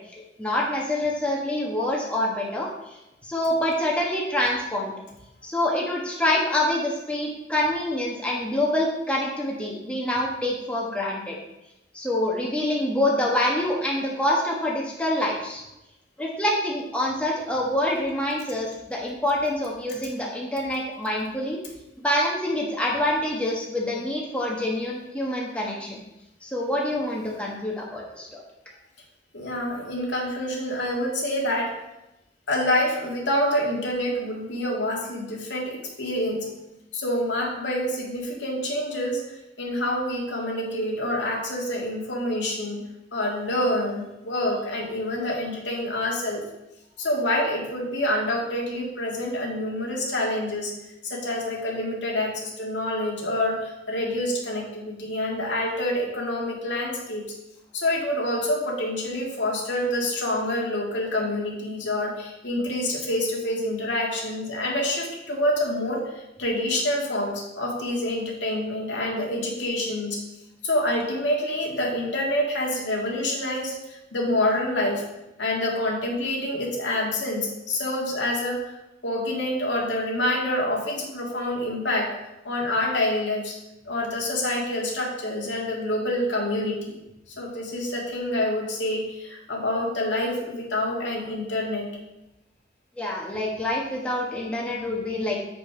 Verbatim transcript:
not necessarily worse or better, so but certainly transformed. So it would stripe away the speed, convenience, and global connectivity we now take for granted. So revealing both the value and the cost of our digital lives. Reflecting on such a world reminds us the importance of using the internet mindfully, balancing its advantages with the need for genuine human connection. So, what do you want to conclude about this topic? Yeah, in conclusion, I would say that a life without the internet would be a vastly different experience, so marked by significant changes in how we communicate or access the information or learn, work, and even the entertain ourselves. So while it would be undoubtedly present a numerous challenges such as like a limited access to knowledge or reduced connectivity and the altered economic landscapes, so it would also potentially foster the stronger local communities or increased face-to-face interactions and a shift towards a more traditional forms of these entertainment and educations. So ultimately, the internet has revolutionized the modern life, and the contemplating its absence serves as a poignant or the reminder of its profound impact on our daily lives or the societal structures and the global community. So this is the thing I would say about the life without an internet. Yeah, like life without internet would be like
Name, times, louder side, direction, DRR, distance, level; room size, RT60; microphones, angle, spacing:
voice 1, 0.4-2.7 3.3-4.9 5.4-11.4 11.9-15.6 16.2-21.6 22.0-26.0 26.4-28.4 93.0-95.4, left 1 dB, 5° left, -3 dB, 1.2 m, -26 dB
voice 2, 29.3-31.7 32.5-36.5 36.9-42.8 43.1-46.4 47.0-50.7 51.0-57.3 57.7-70.2 70.6-75.0 75.4-78.6 79.0-82.1 82.4-83.5 83.9-86.9 87.4-91.9, left 1 dB, 80° left, -2 dB, 2.0 m, -27 dB
7.5 x 5.2 x 4.9 m, 0.92 s
head